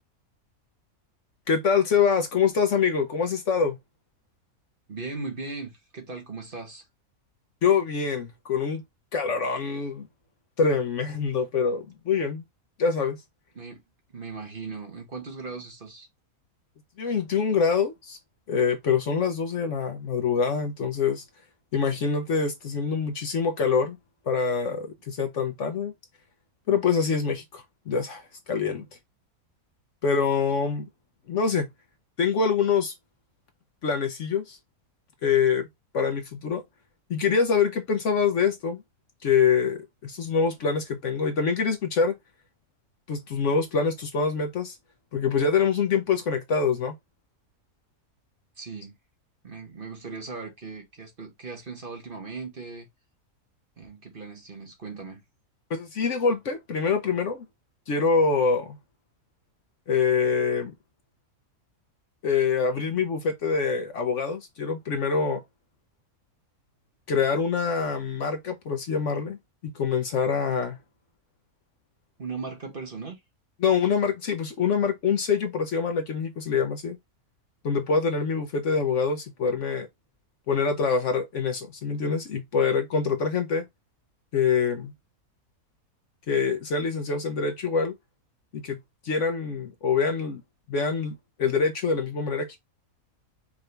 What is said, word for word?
¿Qué tal, Sebas? ¿Cómo estás, amigo? ¿Cómo has estado? Bien, muy bien. ¿Qué tal? ¿Cómo estás? Yo bien, con un calorón tremendo, pero muy bien, ya sabes. Me, me imagino. ¿En cuántos grados estás? Estoy a veintiún grados, eh, pero son las doce de la madrugada, entonces imagínate, está haciendo muchísimo calor para que sea tan tarde, pero pues así es México, ya sabes, caliente. Pero, no sé, tengo algunos planecillos eh, para mi futuro. Y quería saber qué pensabas de esto, que estos nuevos planes que tengo. Y también quería escuchar pues tus nuevos planes, tus nuevas metas, porque pues ya tenemos un tiempo desconectados, ¿no? Sí. Me, me gustaría saber qué, qué has, pe- qué has pensado últimamente, eh, qué planes tienes. Cuéntame. Pues así de golpe, primero, primero, quiero eh, eh, abrir mi bufete de abogados. Quiero primero crear una marca, por así llamarle, y comenzar a... ¿Una marca personal? No, una marca, sí, pues una marca, un sello, por así llamarle, aquí en México se le llama así, donde pueda tener mi bufete de abogados y poderme poner a trabajar en eso, ¿sí me entiendes? Y poder contratar gente que, que sean licenciados en derecho igual y que quieran o vean, vean el derecho de la misma manera que,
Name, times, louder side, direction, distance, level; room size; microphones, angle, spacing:
voice 1, 1.5-3.8 7.6-8.8 9.1-10.1 10.6-12.4 12.8-13.2 17.0-18.2 18.5-21.2 21.7-24.0 24.3-25.9 26.7-28.2 28.5-28.8 30.0-30.9 31.3-31.7 32.2-32.9 33.8-34.6 35.2-35.7 35.9-36.6 37.1-38.8 39.2-42.1 43.1-44.8 45.1-46.9 55.7-57.5 57.9-58.8 59.9-60.7 62.2-65.4 67.1-69.4 69.7-70.8 73.6-77.0 77.6-79.9 80.5-83.6 84.3-84.9 86.3-87.9 88.5-88.8 89.0-90.4 90.7-92.6, left 5 dB, 60° left, 0.9 m, -25 dB
voice 2, 4.9-6.9 13.5-13.8 14.1-16.1 48.6-49.0 49.4-52.9 53.8-55.2 72.2-73.2, right 4 dB, 40° right, 1.2 m, -38 dB
4.9 x 2.7 x 3.2 m
omnidirectional pair, 1.6 m